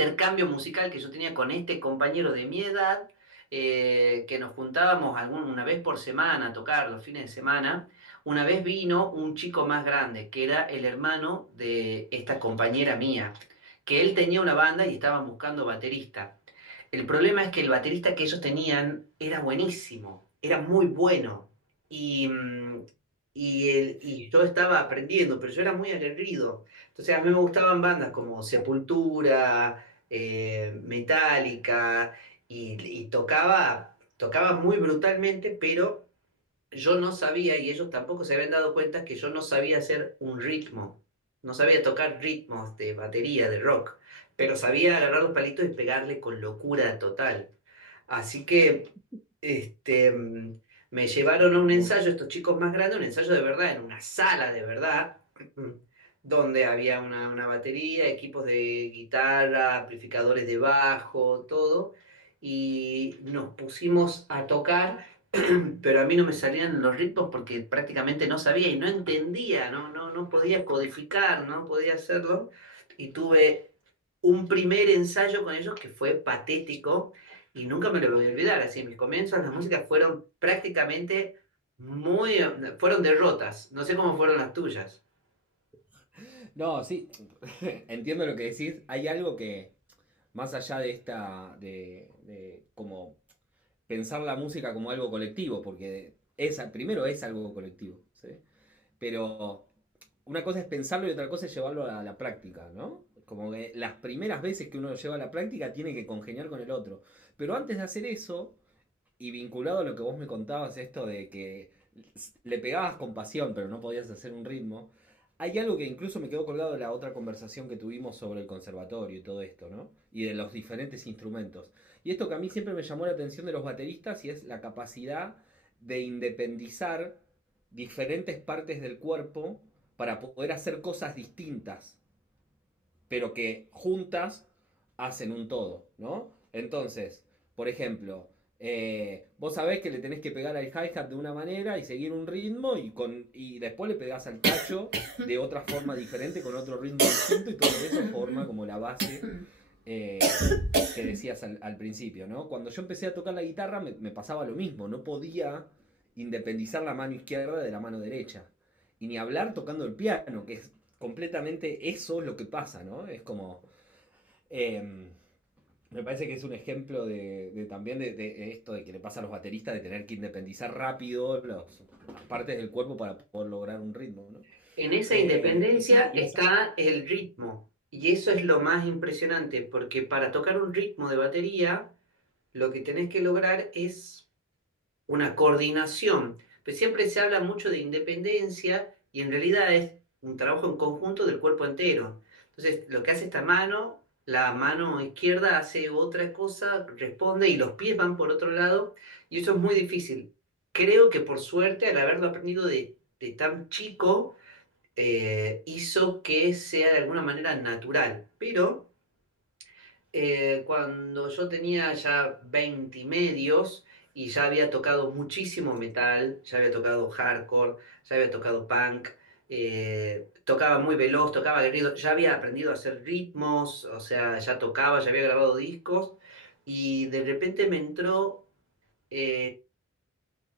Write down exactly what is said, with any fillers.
intercambio musical que yo tenía con este compañero de mi edad, eh, que nos juntábamos algún, una vez por semana a tocar los fines de semana. Una vez vino un chico más grande, que era el hermano de esta compañera mía, que él tenía una banda y estaban buscando baterista. El problema es que el baterista que ellos tenían era buenísimo, era muy bueno, y, y, el, y yo estaba aprendiendo, pero yo era muy aguerrido. Entonces a mí me gustaban bandas como Sepultura, eh, Metallica, y, y tocaba, tocaba muy brutalmente, pero yo no sabía, y ellos tampoco se habían dado cuenta, que yo no sabía hacer un ritmo, no sabía tocar ritmos de batería, de rock, pero sabía agarrar los palitos y pegarle con locura total. Así que este, me llevaron a un ensayo, estos chicos más grandes, un ensayo de verdad, en una sala de verdad, donde había una, una batería, equipos de guitarra, amplificadores de bajo, todo, y nos pusimos a tocar, pero a mí no me salían los ritmos porque prácticamente no sabía y no entendía, no, no, no podía codificar, no podía hacerlo, y tuve un primer ensayo con ellos que fue patético y nunca me lo voy a olvidar. Así, mis comienzos en la música fueron prácticamente muy, fueron derrotas, no sé cómo fueron las tuyas. No, sí, entiendo lo que decís. Hay algo que, más allá de esta, de, de como pensar la música como algo colectivo, porque es, primero es algo colectivo, ¿sí? Pero una cosa es pensarlo y otra cosa es llevarlo a la práctica, ¿no? Como que las primeras veces que uno lo lleva a la práctica tiene que congeniar con el otro. Pero antes de hacer eso, y vinculado a lo que vos me contabas, esto de que le pegabas con pasión pero no podías hacer un ritmo, hay algo que incluso me quedó colgado de la otra conversación que tuvimos sobre el conservatorio y todo esto, ¿no? Y de los diferentes instrumentos. Y esto que a mí siempre me llamó la atención de los bateristas, y es la capacidad de independizar diferentes partes del cuerpo para poder hacer cosas distintas, pero que juntas hacen un todo, ¿no? Entonces, por ejemplo, eh, vos sabés que le tenés que pegar al hi-hat de una manera y seguir un ritmo, y, con, y después le pegás al tacho de otra forma diferente, con otro ritmo distinto, y todo eso forma como la base eh, que decías al, al principio, ¿no? Cuando yo empecé a tocar la guitarra me, me pasaba lo mismo, no podía independizar la mano izquierda de la mano derecha, y ni hablar tocando el piano, que es completamente eso lo que pasa, ¿no? Es como... Eh, me parece que es un ejemplo de, de también de, de esto de que le pasa a los bateristas, de tener que independizar rápido los, las partes del cuerpo para poder lograr un ritmo, ¿no? En esa independencia eh, está el ritmo, y eso es lo más impresionante, porque para tocar un ritmo de batería lo que tenés que lograr es una coordinación. Pues siempre se habla mucho de independencia y en realidad es un trabajo en conjunto del cuerpo entero. Entonces, lo que hace esta mano, la mano izquierda hace otra cosa, responde, y los pies van por otro lado, y eso es muy difícil. Creo que por suerte, al haberlo aprendido de, de tan chico, eh, hizo que sea de alguna manera natural. Pero, eh, cuando yo tenía ya veinte y medios, y ya había tocado muchísimo metal, ya había tocado hardcore, ya había tocado punk, Eh, tocaba muy veloz, tocaba aguerrido, ya había aprendido a hacer ritmos, o sea, ya tocaba, ya había grabado discos, y de repente me entró eh,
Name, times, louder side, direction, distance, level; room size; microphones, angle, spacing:
voice 1, 0.0-3.1 3.3-13.3 13.6-16.3 16.6-20.2 20.4-21.4 21.9-22.8 23.3-33.9 34.2-36.0 36.7-40.9 41.4-47.4 47.8-48.9 49.4-50.5 50.9-55.1 55.6-55.7 56.2-61.9 62.4-73.6 74.2-81.3 81.8-84.9 174.8-177.6 177.9-181.9 182.5-184.2 185.1-186.3 186.7-188.9 189.1-189.9 190.2-192.1 192.6-193.9 194.3-200.2 200.7-202.9 203.2-204.6 205.0-208.8 210.1-213.8 214.1-219.1 219.5-228.4 229.1-229.5, right 1 dB, 75° right, 1.2 m, -26 dB
voice 2, 86.1-89.7 90.3-93.1 93.9-96.1 96.4-98.0 98.2-98.4 99.0-99.6 100.3-103.0 103.3-108.5 109.2-111.7 112.2-114.9 115.4-125.4 125.8-127.2 127.7-129.6 130.0-131.9 133.1-134.4 135.0-137.2 137.6-138.3 138.6-145.0 145.2-150.6 150.9-155.7 156.2-158.5 159.0-160.7 161.0-163.6 163.9-164.0 164.5-165.1 165.9-174.8 175.1-176.3, right 1 dB, 10° right, 0.5 m, -35 dB
coughing on coffee, 144.4-145.3 145.7-146.2 147.0-148.5 149.0-149.4 150.2-151.2, right 3 dB, 50° right, 0.7 m, -27 dB
3.1 x 2.1 x 3.7 m
head